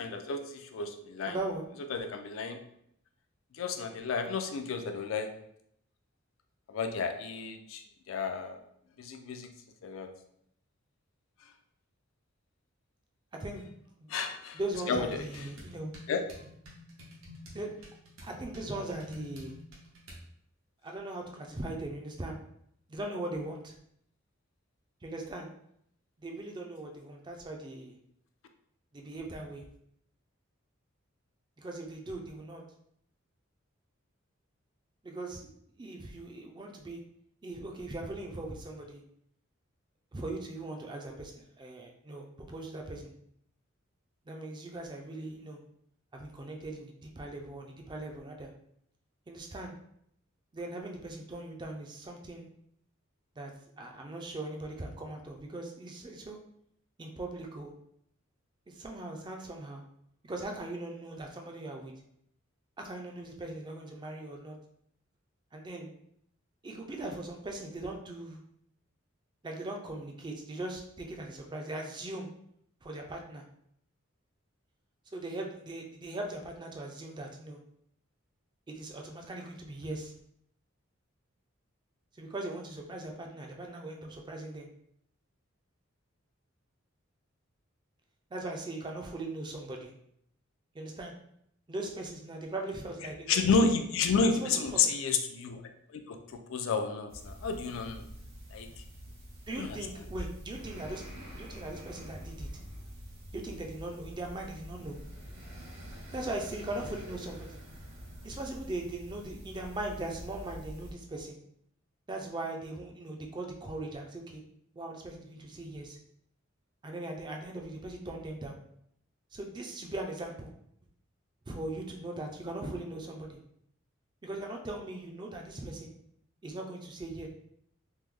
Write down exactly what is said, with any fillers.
And that what if she was to be lying? About what? So that they can be lying. Girls now they lie. I've not seen girls that will lie about their age, their basic basic things like that. I think those Is ones that are what the, they- you know, yeah? eh, I think those ones are the, I don't know how to classify them, you understand? They don't know what they want. You understand? They really don't know what they want. That's why they, they behave that way. Because if they do, they will not. Because if you want to be, if okay, if you are falling involved with somebody, for you to even want to ask that person, uh, no, propose to that person, that means you guys are really, you know, have been connected in the deeper level, on the deeper level rather. You understand? Then having the person turn you down is something that I, I'm not sure anybody can come out of because it's, it's so in public. Oh, it somehow sounds somehow. Because how can you not know that somebody you are with? How can you not know if this person is not going to marry you or not? And then it could be that for some persons they don't do like they don't communicate. They just take it as a surprise. They assume for their partner. So they help they, they help their partner to assume that you know it is automatically going to be yes. So because they want to surprise their partner, the partner will end up surprising them. That's why I say you cannot fully know somebody. You understand? Those persons now they probably felt like you know should know if you should know if the person will say yes to you like, when your proposal or not. Now, how do you not know? Like, do I don't you think understand. wait, do you think that this do you think that this person that did it? Do you think they did not know? In their mind they did not know. That's why I say you cannot fully know somebody. It's possible they, they know the, in their mind, their small mind, they know this person. That's why they won't, you know, they got the courage and say, okay, wow, this person is going to say yes. And then at the, at the end of it, the person turned them down. So this should be an example for you to know that you cannot fully know somebody. Because you cannot tell me you know that this person is not going to say yes.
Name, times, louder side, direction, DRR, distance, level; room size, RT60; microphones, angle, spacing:
voice 1, 0.0-1.4 1.9-2.6 3.5-5.3 6.7-8.6 9.0-9.5 9.8-10.1 14.1-14.6 14.9-15.2 16.1-16.2 93.3-95.6 95.9-98.0 98.5-98.7 99.6-99.8, left 4 dB, 75° left, 6 dB, 0.4 m, -31 dB
voice 2, 1.3-1.6 13.3-14.1 14.5-15.9 17.5-17.7 18.2-19.5 20.8-22.4 22.9-23.7 25.0-25.5 26.2-28.0 28.9-29.7 31.6-32.6 35.0-35.5 35.8-37.0 37.4-39.0 40.1-43.1 44.3-45.6 46.1-48.5 49.3-49.8 50.5-52.5 53.4-56.4 57.0-57.7 58.7-59.8 60.2-61.9 62.8-64.6 65.5-65.9 66.6-68.4 69.4-72.3 72.8-73.4 75.1-77.6 78.7-80.1 82.1-84.7 88.3-89.9 90.7-91.1 91.7-93.4 94.3-94.9 99.5-101.0 101.3-102.5 103.3-105.0 106.1-107.6 108.2-111.4 112.1-114.4 114.7-116.0 116.8-118.6 119.3-120.5 121.5-123.4 124.2-125.9 126.4-127.3, right 2 dB, 20° right, 1 dB, 0.4 m, -40 dB
sound 1, 14.7-20.3, equal, 80° right, 0.9 m, -50 dB
sound 2, 97.1-110.9, equal, 45° right, 0.9 m, -46 dB
3.1 x 2.1 x 3.5 m, 0.70 s
head